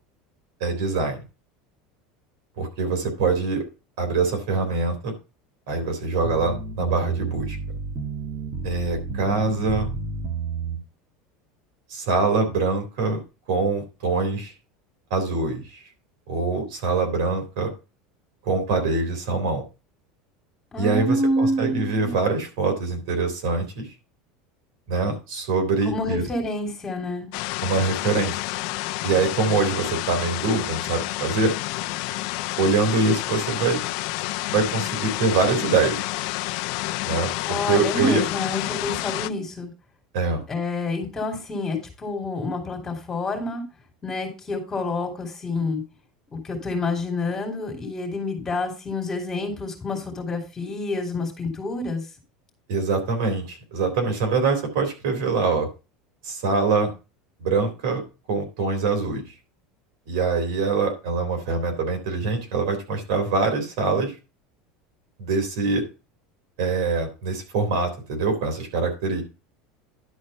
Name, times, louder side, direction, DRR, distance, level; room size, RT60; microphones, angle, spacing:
voice 1, 0.6-1.2 2.6-3.6 4.0-5.1 5.7-7.6 8.6-9.9 11.9-13.2 13.5-14.5 15.1-15.8 16.3-17.7 18.5-19.6 20.8-23.9 24.9-26.2 27.6-28.3 29.0-31.5 32.6-33.8 34.5-36.0 37.0-38.2 40.1-40.4 52.7-55.7 56.2-56.9 57.4-58.0 58.3-59.2 60.1-64.1 65.2-65.8 66.6-69.2, right 4 dB, 75° right, 5 dB, 3.5 m, -24 dB
sound 1, 6.2-10.8, right 5 dB, 30° right, 2.1 m, -31 dB
voice 2, 20.7-22.3 25.8-27.3 37.5-39.7 40.5-43.6 44.0-45.8 46.3-52.0, left 2 dB, 15° left, 3 dB, 3.2 m, -28 dB
sound 2, 27.3-39.3, left 19 dB, 65° left, 0.5 m, -29 dB
11.0 x 4.3 x 5.4 m, 0.30 s
supercardioid pair, 140°, 3 cm